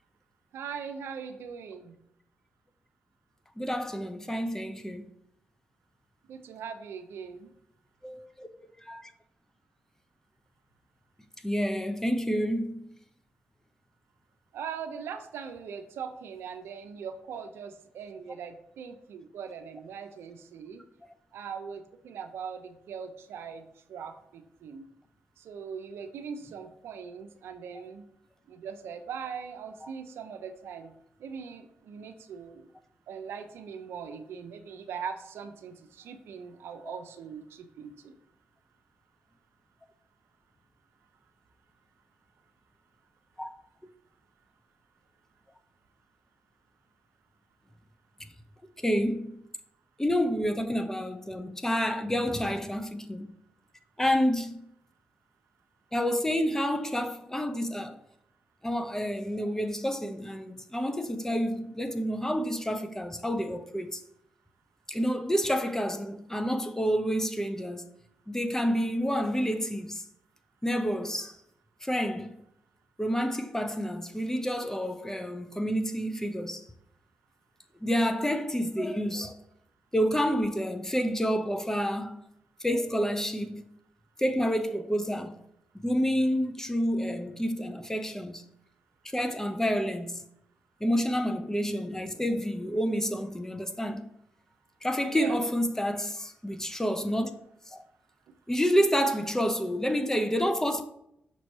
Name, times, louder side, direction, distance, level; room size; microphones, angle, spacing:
voice 1, 0.5-2.0 6.3-7.5 14.5-20.8 21.3-24.9 25.4-28.0 28.5-30.9 31.2-32.7 33.1-38.1 95.1-95.4, right 6 dB, 80° right, 0.6 m, -41 dB
voice 2, 3.6-5.1 8.0-8.5 8.9-9.1 11.4-12.9 27.7-27.9 29.8-29.9 43.4-43.5 48.8-49.4 50.0-53.3 54.0-54.6 55.9-58.0 58.6-64.0 64.9-67.8 68.3-70.0 70.6-71.3 71.8-72.4 73.0-76.6 77.8-79.4 79.9-82.2 82.6-83.6 84.2-85.4 85.8-88.4 89.1-90.2 90.8-94.1 94.8-97.3 97.7-97.8 98.5-100.8, equal, 10° left, 0.8 m, -29 dB
5.9 x 3.1 x 5.3 m
supercardioid pair, 50°, 4 cm